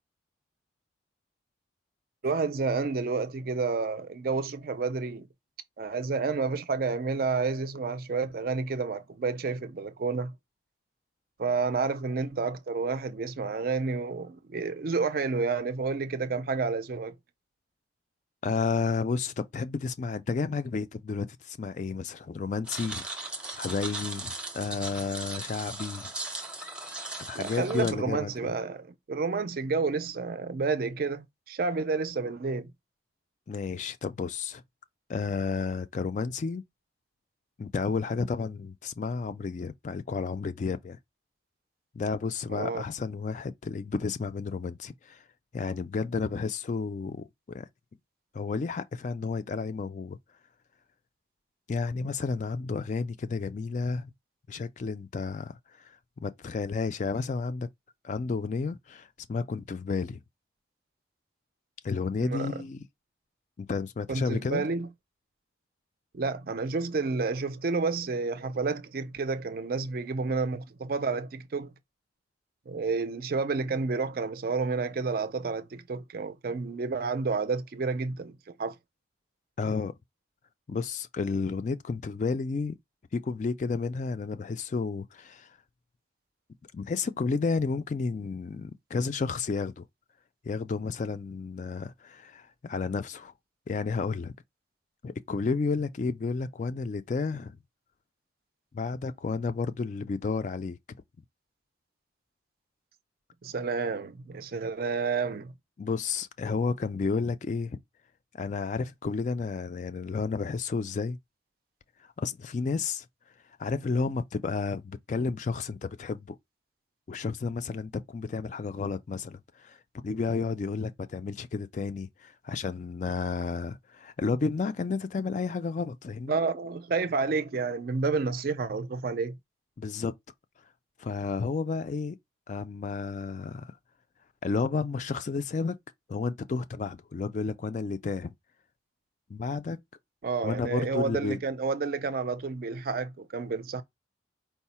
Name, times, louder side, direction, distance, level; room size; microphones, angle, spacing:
voice 1, 2.2-5.3 5.8-10.3 11.4-17.1 27.3-32.7 42.5-42.8 62.2-62.6 64.1-64.9 66.1-71.7 72.7-78.8 103.4-105.5 126.3-129.4 140.2-143.8, right 4 dB, 50° right, 0.4 m, -30 dB
voice 2, 18.4-23.1 23.6-26.1 27.2-28.5 33.5-34.6 35.1-36.6 37.6-41.0 41.9-45.2 45.5-47.7 48.3-50.2 51.7-54.1 54.5-57.7 58.0-60.2 61.8-62.8 63.6-64.7 79.6-79.9 80.7-82.8 83.1-85.6 86.7-89.9 90.4-93.3 93.7-94.3 95.0-97.6 98.7-100.8 105.8-107.8 108.4-111.2 112.0-113.1 113.6-116.4 117.1-119.8 120.0-126.4 129.8-130.1 131.0-132.2 132.5-133.7 134.4-135.8 136.1-138.3 139.3-139.8 140.4-141.4, left 4 dB, 40° left, 0.3 m, -31 dB
sound 1, 22.6-27.9, right 2 dB, 5° right, 0.6 m, -38 dB
4.5 x 2.0 x 4.2 m
head